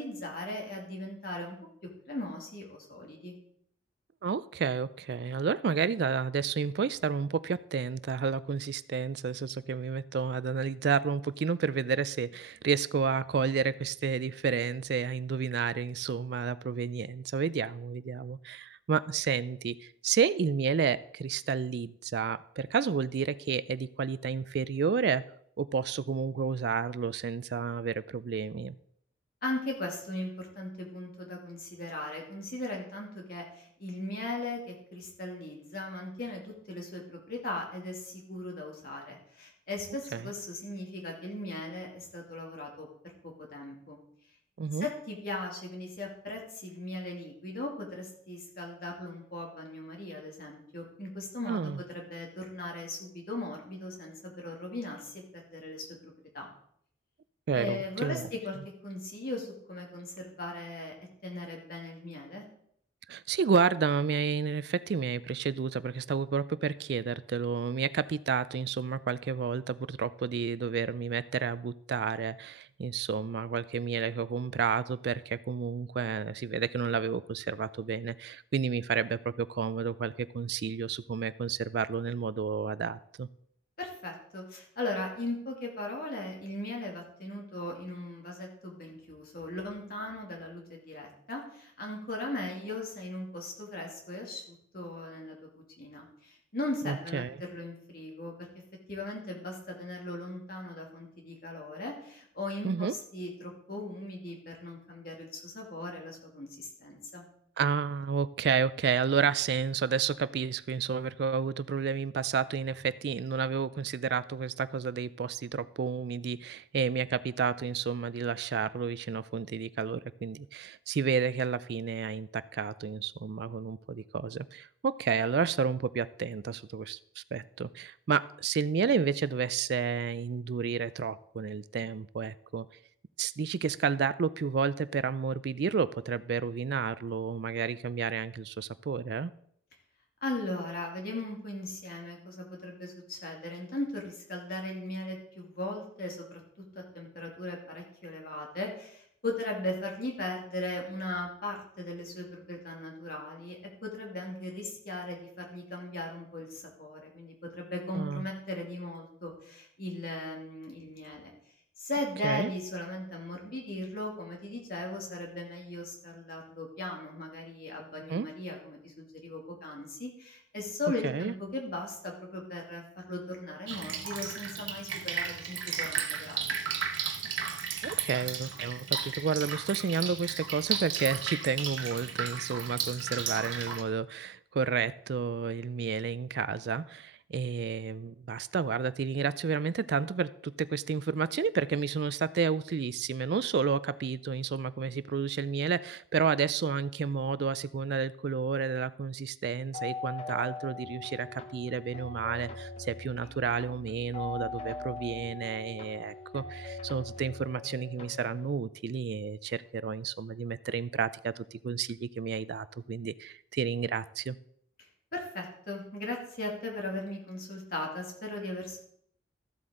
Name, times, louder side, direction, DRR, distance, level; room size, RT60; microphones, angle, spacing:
voice 1, 0.0-1.6 2.1-3.4 29.4-42.9 43.2-44.0 44.8-55.1 55.5-56.5 57.5-58.6 58.8-60.9 61.2-62.5 83.8-98.5 98.9-107.3 140.2-146.4 146.9-161.3 161.8-176.4 215.1-218.8, left 2 dB, 50° left, 0 dB, 2.4 m, -38 dB
voice 2, 4.2-25.2 25.6-28.7 40.1-40.2 44.6-44.9 51.5-51.8 57.5-58.3 63.1-83.3 96.9-97.4 102.6-102.9 107.6-132.7 133.2-139.3 157.9-158.2 162.2-162.5 168.1-168.3 171.0-171.3 177.8-214.4, right 6 dB, 60° right, 18 dB, 0.3 m, -31 dB
Drip, 173.7-183.8, right 7 dB, 85° right, 1.1 m, -34 dB
sound 1, 199.7-208.5, left 4 dB, 30° left, 0.7 m, -41 dB
14.0 x 7.8 x 3.7 m, 0.66 s
head